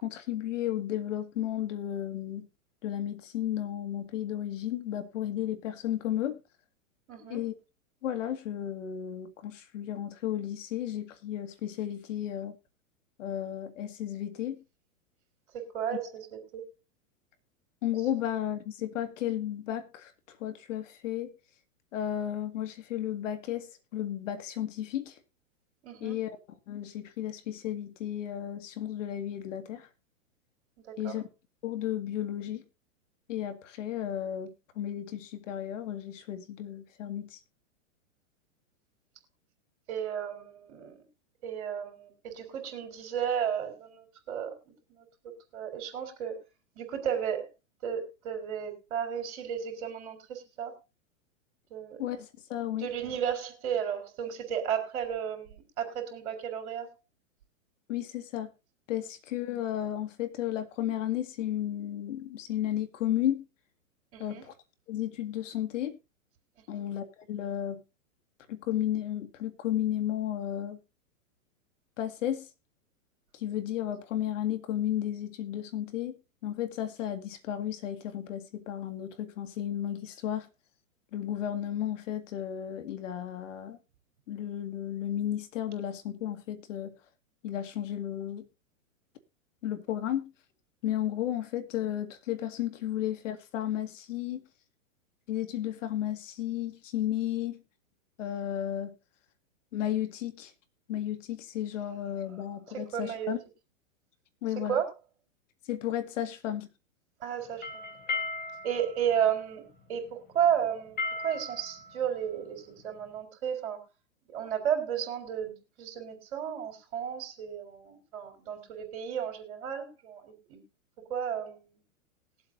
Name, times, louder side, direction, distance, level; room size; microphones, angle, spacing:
voice 1, 0.0-2.5 2.8-6.4 7.3-7.5 8.0-12.6 13.2-14.6 17.8-20.1 20.4-21.3 21.9-25.1 26.0-26.3 26.7-29.9 31.0-31.2 31.6-32.6 33.3-37.4 52.0-52.9 57.9-58.5 58.9-63.4 64.2-64.5 64.9-66.0 66.7-67.8 68.5-70.8 72.0-72.5 73.4-76.1 76.4-80.5 81.1-83.8 84.3-86.9 87.4-88.5 89.6-90.3 90.8-94.4 95.3-97.6 98.2-98.9 99.7-100.5 100.9-103.4 104.4-104.8 105.7-106.7, left 11 dB, 65° left, 2.0 m, -33 dB
voice 2, 7.1-7.4 15.5-16.7 25.8-26.2 30.8-31.2 39.9-41.0 41.4-45.1 45.5-46.4 46.8-47.5 47.8-50.8 51.7-52.0 52.8-56.9 64.1-64.5 66.6-66.8 102.7-103.3 104.6-104.9 107.2-107.9 108.6-113.8 114.3-120.6 121.1-121.8, right 9 dB, 55° right, 3.7 m, -33 dB
sound 1, 107.4-113.2, left 3 dB, 25° left, 3.4 m, -37 dB
20.5 x 7.9 x 2.6 m
hypercardioid pair, 130°, 41 cm